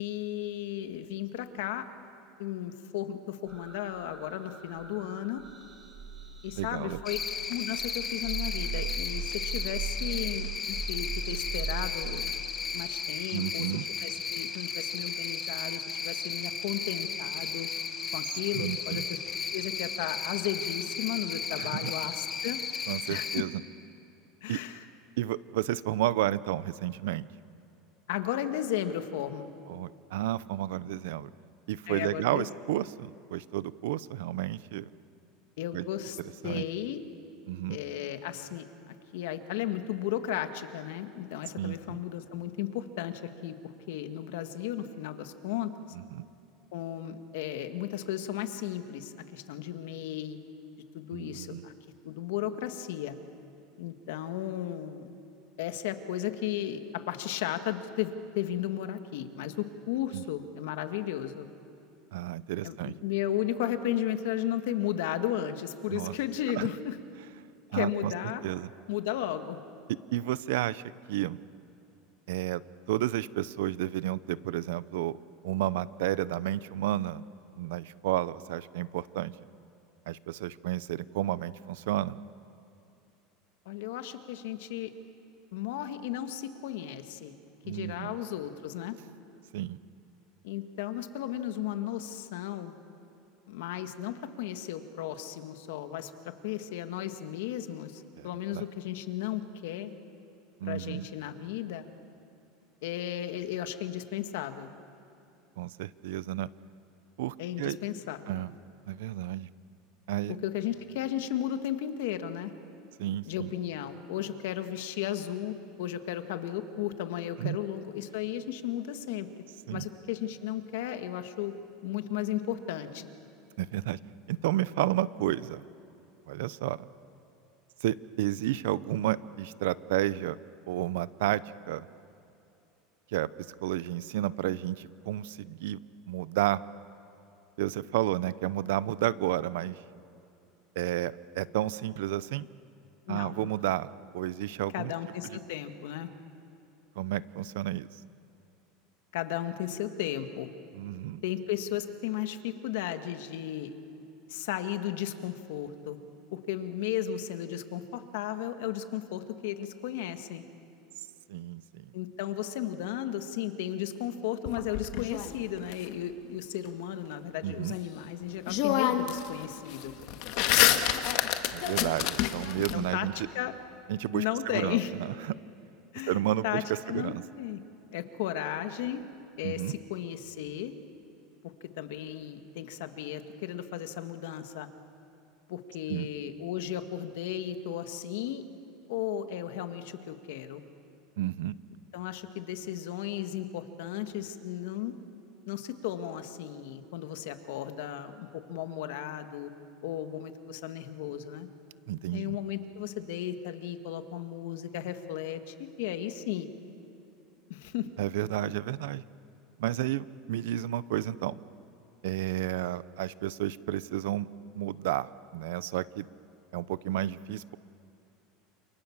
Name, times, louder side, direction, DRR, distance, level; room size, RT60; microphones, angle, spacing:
voice 1, 0.0-1.9 2.4-5.4 6.4-7.2 7.5-12.4 12.7-13.7 14.0-17.7 18.1-19.2 19.5-22.6 23.1-23.4 24.4-24.8 28.1-29.5 31.9-32.5 35.6-36.2 36.4-37.0 37.7-45.7 46.7-50.4 50.9-51.7 52.0-53.1 53.8-55.2 55.6-56.8 57.1-61.5 62.6-67.0 67.7-68.4 68.9-69.6 83.6-84.9 85.5-87.3 87.7-89.0 90.4-92.7 93.5-96.1 96.4-99.9 100.6-101.8 102.8-104.7 107.4-108.4 110.4-112.5 113.3-119.3 119.7-121.5 121.8-123.1 143.1-143.5 144.7-146.1 149.1-150.5 151.2-153.7 154.3-156.0 156.3-160.4 161.9-169.9 172.7-173.5 174.1-174.9 175.9-177.6 177.9-179.1 179.4-180.7 181.8-184.7 185.5-188.4 188.9-190.6 191.9-194.9 195.5-199.5 199.8-201.5 202.1-206.5 207.5-207.9, left 11 dB, 80° left, 8 dB, 1.8 m, -35 dB
sound 1, 3.5-7.4 7.7-11.9, right 5 dB, 25° right, 4.9 m, -38 dB
voice 2, 6.6-7.0 13.3-13.8 18.5-19.0 21.6-21.9 22.9-23.5 24.5-24.6 25.2-27.3 29.7-31.3 31.7-34.9 35.7-35.8 36.4-36.7 37.5-37.8 41.6-42.0 45.9-46.3 51.1-51.6 60.1-60.2 62.1-62.9 65.9-66.1 66.6-66.7 67.7-68.1 68.4-68.7 70.1-70.8 71.1-71.4 72.3-72.6 72.9-75.1 75.4-77.2 77.6-79.3 80.1-82.2 87.6-88.1 89.5-89.8 98.2-98.6 100.6-101.1 105.6-106.5 107.2-107.8 108.3-108.5 108.9-109.5 110.1-110.3 113.0-113.5 117.4-117.6 119.7-119.9 123.6-124.0 124.3-125.6 126.3-126.9 127.8-130.4 130.7-131.9 133.1-133.3 133.6-135.8 136.1-136.6 137.6-139.8 140.8-142.5 143.1-143.9 144.1-144.9 145.3-145.4 147.0-147.9 150.7-151.2 161.3-161.9 167.4-167.7 170.5-170.9 171.5-173.1 173.9-174.2 174.5-175.1 176.1-177.2 179.4-179.7 185.9-186.1 191.2-191.5 201.9-202.4 208.0-209.0 209.6-211.4 212.0-214.3 214.5-216.1 216.5-217.6, right 14 dB, 90° right, 18 dB, 0.7 m, -31 dB
Cricket, 7.1-23.4, left 6 dB, 25° left, 1.6 m, -35 dB
sound 2, 164.5-165.7 168.0-168.1 168.5-169.3 169.6-172.7, left 13 dB, 60° left, 1.7 m, -27 dB
28.5 x 28.5 x 7.3 m, 2.8 s
supercardioid pair, 155°, 0 cm